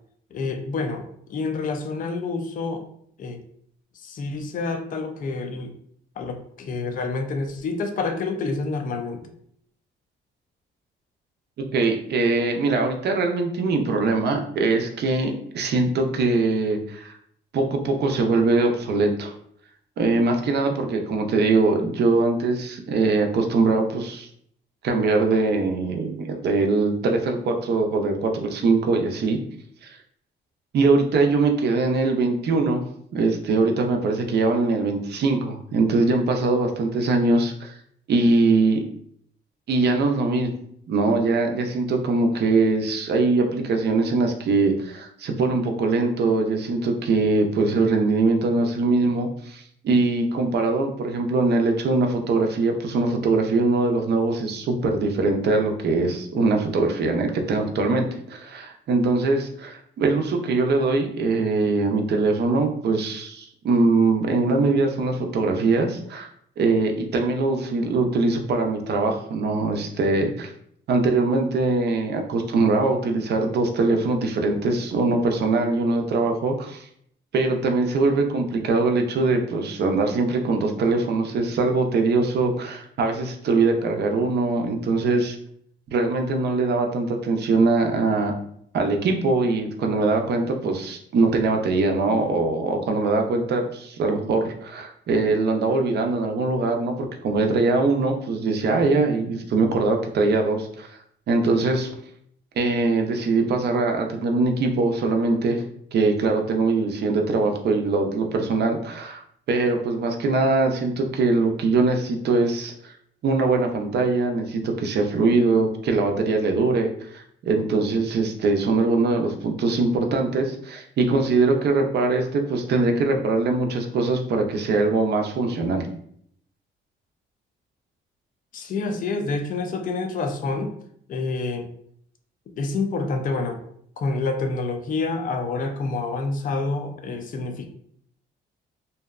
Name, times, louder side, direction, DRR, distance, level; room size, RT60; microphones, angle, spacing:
voice 1, 0.3-1.0 1.3-2.8 3.2-3.4 4.0-5.7 6.2-9.2 128.5-130.7 131.1-131.7 132.6-133.6 134.0-137.7, left 3 dB, 45° left, 5 dB, 0.4 m, -28 dB
voice 2, 11.6-17.2 17.5-19.3 20.0-24.3 24.8-29.4 29.8-29.9 30.7-32.8 33.1-37.7 38.1-38.8 39.7-40.5 40.9-66.3 66.6-70.5 70.9-76.9 77.3-85.4 85.9-88.4 88.7-101.0 101.3-101.9 102.6-105.6 105.9-109.2 109.5-112.9 113.2-125.9, right 3 dB, 55° right, 3 dB, 0.5 m, -22 dB
2.7 x 2.1 x 2.3 m, 0.66 s
cardioid pair, 90°, 20 cm